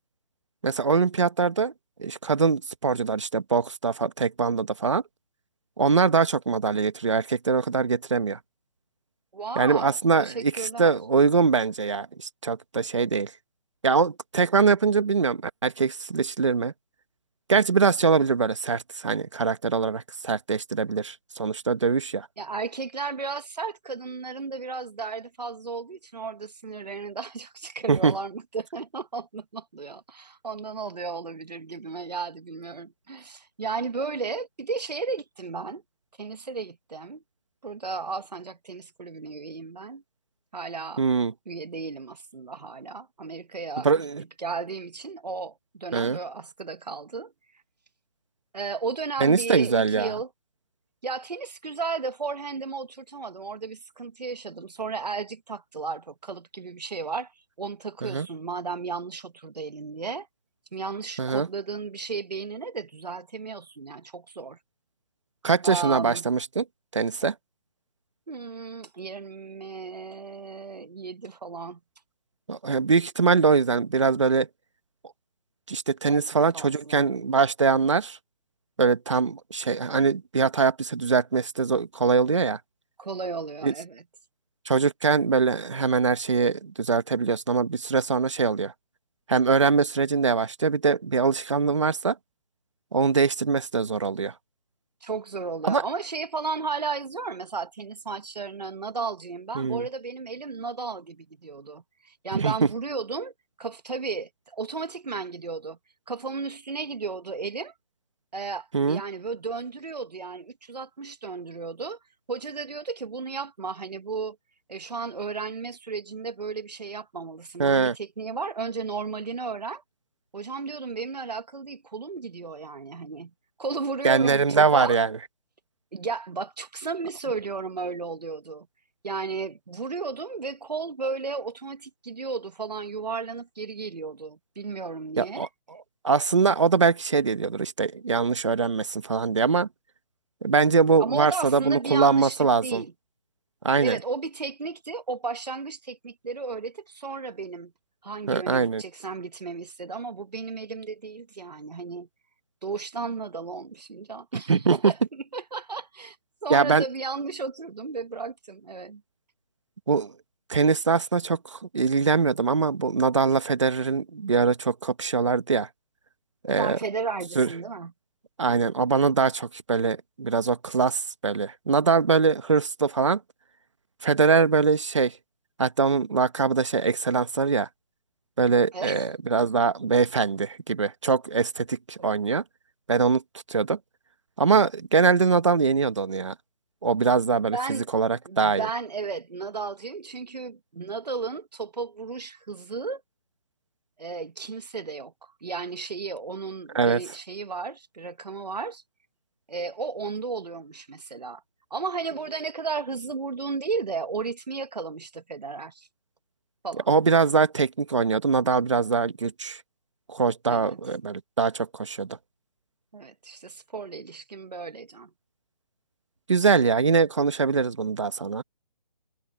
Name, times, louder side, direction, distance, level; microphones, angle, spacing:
voice 1, 0.6-1.7 2.0-5.0 5.8-8.4 9.5-13.3 13.8-16.7 17.5-22.3 27.9-28.1 41.0-41.3 43.8-44.2 45.9-46.2 49.2-50.1 58.0-58.3 61.2-61.5 65.4-66.6 66.9-67.3 72.5-74.5 75.7-78.2 78.8-82.6 83.6-83.7 84.6-88.7 89.3-92.1 92.9-94.3 95.6-95.8 99.5-99.9 102.3-102.5 108.7-109.0 117.6-118.0 124.0-125.1 135.2-135.5 136.0-139.7 140.4-142.8 143.6-144.0 148.3-148.8 154.5-154.9 156.5-156.8 159.9-160.1 160.5-165.7 166.4-166.8 167.3-167.5 168.4-173.2 174.0-175.1 175.6-177.7 178.4-182.4 182.9-183.2 183.5-183.8 184.4-186.3 186.8-188.7 196.7-197.0 206.9-209.6 210.1-212.2 216.3-218.4, right 5 dB, 50° right, 1.7 m, -23 dB
voice 2, 9.3-11.0 22.4-35.8 36.2-37.2 37.6-40.0 40.5-41.0 41.5-43.9 44.4-47.3 48.5-50.3 51.0-57.3 57.6-60.3 60.7-64.6 65.6-66.3 68.3-71.8 76.1-77.0 83.0-84.0 95.0-103.3 103.6-105.8 106.1-107.7 108.3-112.0 112.3-114.4 114.7-119.8 120.3-123.3 123.6-125.0 125.9-128.7 129.0-135.5 141.0-142.4 142.6-142.9 143.8-147.7 148.0-152.1 152.6-156.2 156.4-159.0 166.5-167.9 178.7-179.1 187.5-187.9 188.3-193.0 194.0-198.8 199.5-201.4 201.7-205.9 206.6-206.9 210.5-210.8 212.9-215.1, right 4 dB, 80° right, 1.8 m, -34 dB
hypercardioid pair, 180°, 21 cm